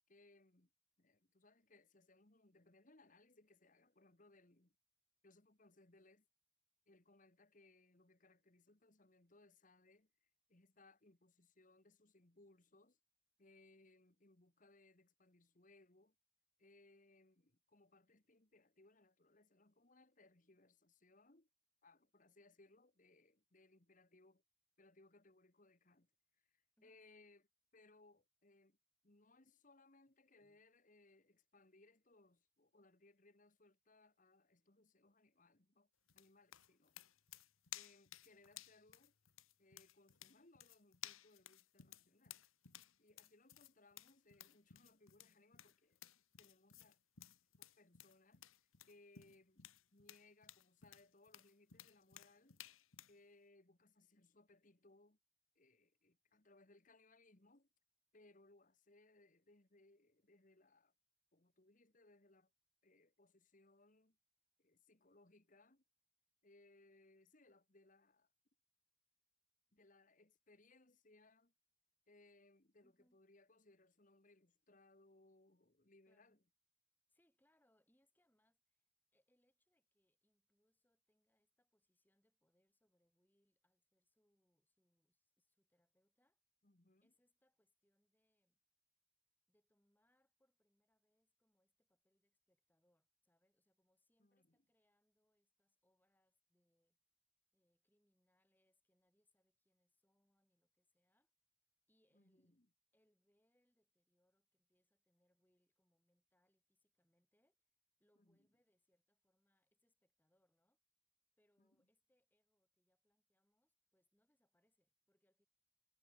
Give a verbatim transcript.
que eh, tú sabes que si hacemos un, dependiendo del análisis que se haga, por ejemplo, del filósofo francés Deleuze, él comenta que lo que caracteriza el pensamiento de Sade es esta imposición de sus impulsos eh, en busca de, de expandir su ego, eh, como parte de este imperativo de la naturaleza, ¿no? Es como una tergiversación, por así decirlo, de, del imperativo, imperativo categórico de Kant. Uh-huh. Eh, pero eh, no es solamente querer eh, expandir estos, o dar rienda suelta a estos deseos animales, ¿no? animales sino eh, querer hacerlo eh, consumándolos desde un punto de vista racional. Y aquí lo encontramos eh, mucho en la figura de Hahnemann, porque tenemos a, a personas que niega, como sabe, todos los límites de la moral, eh, busca saciar su apetito eh, a través del canibalismo, pero lo hace desde, desde la, como tú dijiste, desde la eh, posición eh, psicológica, eh, sí, de la, de la, de la experiencia eh, de lo que podría considerarse un hombre ilustrado liberal. Sí, claro, y es que además el hecho de que incluso tenga esta posición de poder sobre Will al ser su, su, su terapeuta, uh-huh. es esta cuestión de, de tomar por primera vez como este papel de espectador, ¿sabes? O sea, como siempre uh-huh. está creando estas obras de eh, criminales que nadie sabe quiénes son y lo que sea, y el, uh-huh. el ver el deterioro que empieza a tener Will como mental y físicamente, lo uh-huh. vuelve de cierta forma este espectador, ¿no? Pero uh-huh. este ego que ya planteamos, pues no desaparece, porque al final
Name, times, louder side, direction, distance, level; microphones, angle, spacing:
voice 1, 0.1-0.7 1.0-4.7 5.2-6.3 6.9-13.0 13.4-16.1 16.6-21.5 21.8-24.4 24.8-26.1 26.4-27.4 27.7-28.8 29.0-35.9 36.1-37.0 37.7-39.1 39.6-42.4 43.0-46.0 46.4-47.0 47.6-48.4 48.9-52.6 53.1-55.2 55.5-57.7 58.1-60.9 61.3-62.5 62.8-64.2 64.6-65.8 66.4-68.3 69.7-71.5 72.1-76.4 86.6-87.1 94.2-94.6 102.1-102.7 108.2-108.5 111.6-111.8, left 2 dB, 40° left, 1.6 m, -69 dB
sound 1, 36.1-53.2, left 12 dB, 80° left, 1.5 m, -57 dB
voice 2, 72.8-73.2 76.1-76.4 77.1-86.4 87.0-88.6 89.5-97.0 97.5-101.3 101.9-110.8 111.4-115.5, left 1 dB, 10° left, 7.1 m, -84 dB
head